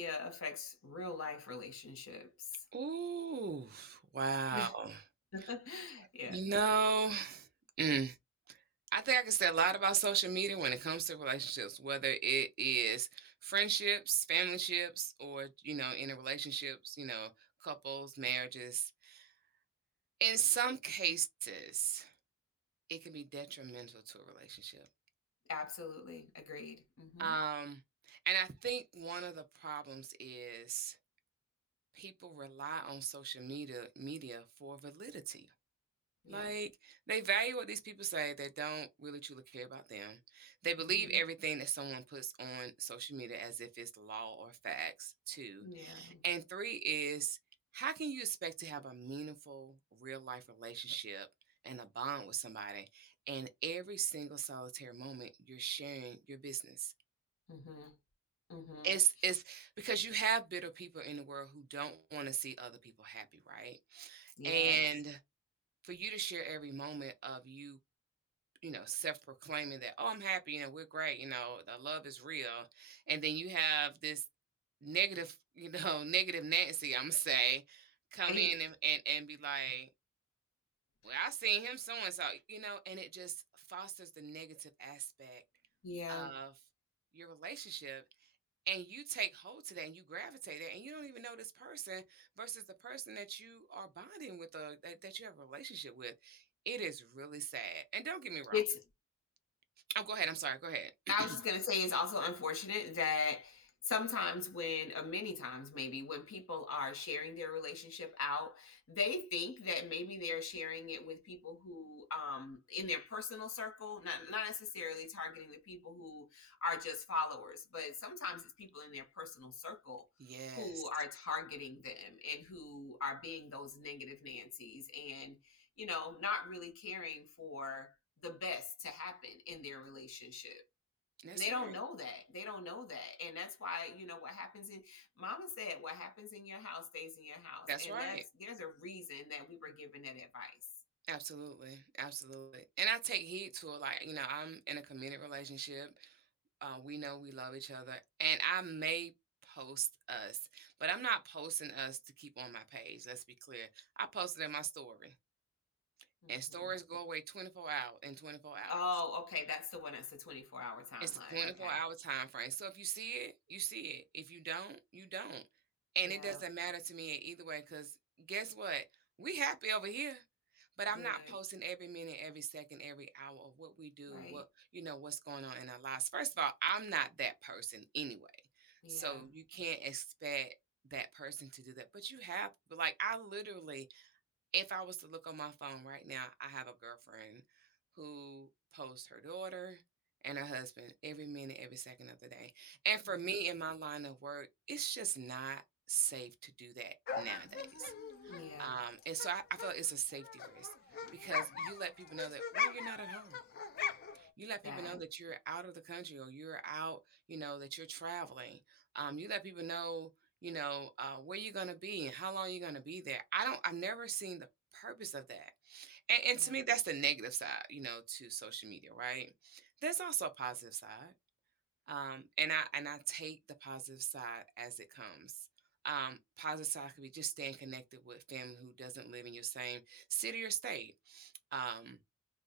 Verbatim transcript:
Yeah, affects real life relationships. Ooh, wow. Yeah. You know, mm, I think I can say a lot about social media when it comes to relationships, whether it is friendships, familyships, or, you know, in relationships, you know, couples, marriages. In some cases, it can be detrimental to a relationship. Absolutely. Agreed. Mhm. Um, and I think one of the problems is people rely on social media media for validity. Yeah. Like, they value what these people say, they don't really truly care about them. They believe Mhm. everything that someone puts on social media as if it's law or facts, two. Yeah. And three is, how can you expect to have a meaningful real life relationship and a bond with somebody, and every single solitary moment you're sharing your business? Mhm. Mhm. It's it's because you have bitter people in the world who don't wanna see other people happy, right? Yes. And for you to share every moment of you, you know, self-proclaiming that, "Oh, I'm happy, you know, we're great, you know, the love is real," and then you have this negative, you know, negative Nancy, Imma say, come in and and and be like, "Well, I seen him so and so," you know, and it just fosters the negative aspect Yeah. of your relationship, and you take hold to that, and you gravitate there, and you don't even know this person versus the person that you are bonding with, or that that you have a relationship with. It is really sad, and don't get me wrong. It's Oh, go ahead, I'm sorry, go ahead. I was just gonna say it's also unfortunate that sometimes when or many times maybe when people are sharing their relationship out, they think that maybe they're sharing it with people who um in their personal circle, not not necessarily targeting the people who are just followers, but sometimes it's people in their personal circle who Yes. are targeting them and who are being those negative Nancy's and, you know, not really caring for the best to happen in their relationship. And That's they don't right. know that. They don't know that. And that's why, you know, what happens in mama said, what happens in your house stays in your house. That's And right. that's there's a reason that we were given that advice. Absolutely, absolutely, and I take heed to it, like, you know, I'm in a committed relationship, uh, we know we love each other, and I may post us, but I'm not posting us to keep on my page, let's be clear. I posted in my story, and Mhm. stories go away twenty-four hour in twenty-four hours. Oh, okay. That's the one that's the twenty-four hour It's a timeline. twenty-four Okay. hour time frame, so if you see it, you see it. If you don't, you don't, and it Yeah. doesn't matter to me either way, 'cause guess what? We happy over here, but I'm not Good. posting every minute, every second, every hour of what we do, Right. what you know, what's going on in our lives. First of all, I'm not that person anyway, Yeah. so you can't expect that person to do that, but you have but, like, I literally if I was to look on my phone right now, I have a girlfriend who posts her daughter and her husband every minute, every second of the day, and for me Mhm. in my line of work, it's just not safe to do that nowadays. Yeah. Um, and so I I feel like it's a safety risk because you let people know that, well, you're not at home. You let people know That. that you're out of the country or you're out, you know, that you're traveling. Um, you let people know, you know, uh, where you're gonna be and how long you're gonna be there. I don't I've never seen the purpose of that. And, and to Yeah. me, that's the negative side, you know, to social media, right? There's also a positive side. Um, and I and I take the positive side as it comes. Um, positive side could be just staying connected with family who doesn't live in your same city or state. Um,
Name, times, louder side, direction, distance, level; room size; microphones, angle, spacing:
voice 1, 0.0-2.3 4.5-4.7 5.3-6.4 25.5-27.3 36.2-36.5 40.8-41.2 45.6-46.2 57.5-57.9 58.5-58.9 64.4-64.8 78.3-78.5 81.0-81.2 85.8-86.3 98.5-98.8 101.1-120.0 120.5-127.9 128.2-130.6 131.3-140.6 156.2-156.7 158.7-161.8 166.1-166.4 170.9-171.3 174.1-174.4 178.8-179.2 198.3-198.8 204.6-205.0, left 5 dB, 75° left, 1.0 m, -41 dB
voice 2, 2.7-5.0 5.4-5.5 6.2-7.5 7.8-8.2 8.5-8.6 8.9-17.3 17.6-19.3 20.2-22.1 22.9-24.9 27.2-27.8 28.1-31.0 31.9-35.5 36.3-47.4 47.7-51.3 51.6-56.9 58.8-65.2 65.8-67.8 68.6-74.2 74.8-79.9 81.0-83.3 83.7-85.4 86.1-86.5 87.1-88.0 88.7-98.6 99.9-100.9 101.2-101.4 120.2-120.7 131.2-131.7 137.7-138.2 141.1-146.2 146.6-149.1 149.4-155.1 156.3-158.8 161.0-165.4 165.9-167.9 168.3-168.8 169.2-170.2 170.8-174.4 174.7-178.3 178.6-180.5 180.9-184.1 184.5-187.4 188.0-188.5 188.7-189.8 190.2-195.6 195.9-197.9 198.2-200.7 201.1-203.4 204.2-207.0 207.3-210.1 210.4-214.5 214.7-221.1 221.9-225.3 225.8-232.0, right 7 dB, 50° right, 0.5 m, -39 dB
sound 1, 197.1-199.3 199.6-204.3, left 6 dB, 50° left, 0.4 m, -41 dB
2.5 x 2.4 x 3.8 m
head